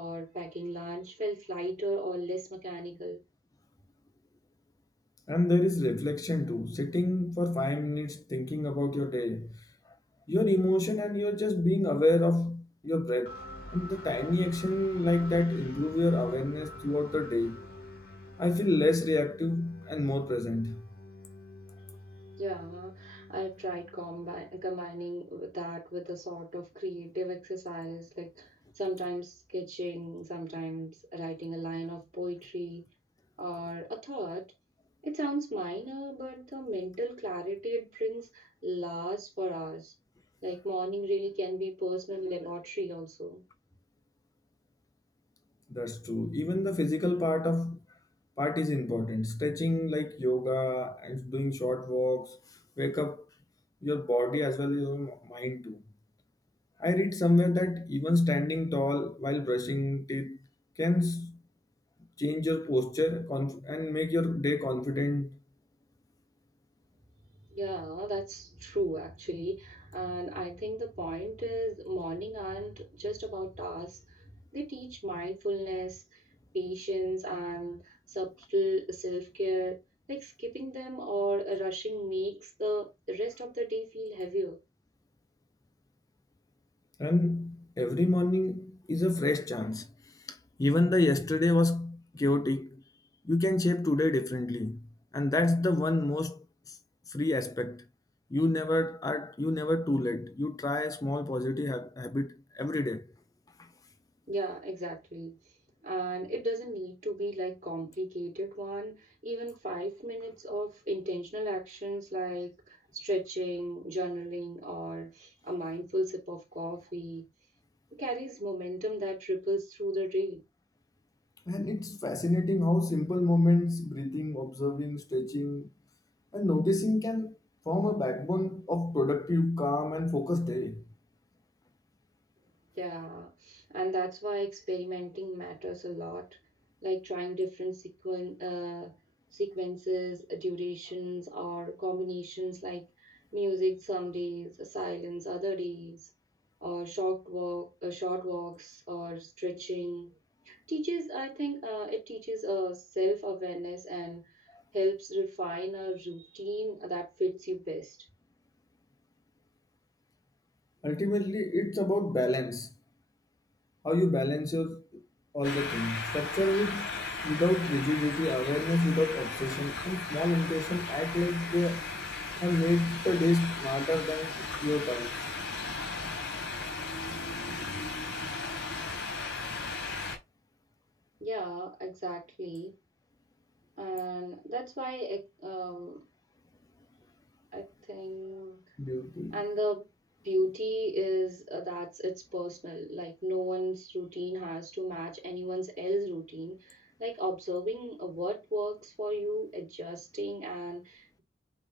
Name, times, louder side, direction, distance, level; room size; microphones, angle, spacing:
voice 1, 0.0-3.2 22.4-28.5 28.7-32.9 33.4-34.4 35.0-39.9 40.4-43.4 67.5-74.2 74.5-76.0 76.5-79.8 80.1-84.6 104.3-105.4 105.8-117.2 117.9-120.4 132.7-136.3 136.8-138.9 139.3-146.0 146.6-150.1 150.5-154.3 154.7-158.0 181.2-182.7 183.8-186.0 187.5-188.6 189.3-189.8 190.2-201.2, right 1 dB, 40° right, 3.3 m, -35 dB
voice 2, 5.3-9.7 10.3-13.4 13.7-17.7 18.4-20.9 45.7-47.8 48.4-53.3 53.8-55.8 56.8-60.4 60.8-61.4 62.2-65.4 87.0-92.8 93.2-94.9 95.1-96.8 97.1-97.8 98.3-103.1 103.6-103.7 121.5-125.7 126.3-127.4 127.7-130.8 160.8-162.7 163.8-165.0 165.3-166.9 167.2-171.8 172.4-175.3 188.8-189.4, left 2 dB, 20° left, 0.4 m, -29 dB
sound 1, 13.2-25.0, left 1 dB, 60° left, 2.0 m, -47 dB
sound 2, 165.4-180.2, left 3 dB, 90° left, 3.7 m, -36 dB
8.5 x 3.6 x 3.3 m
head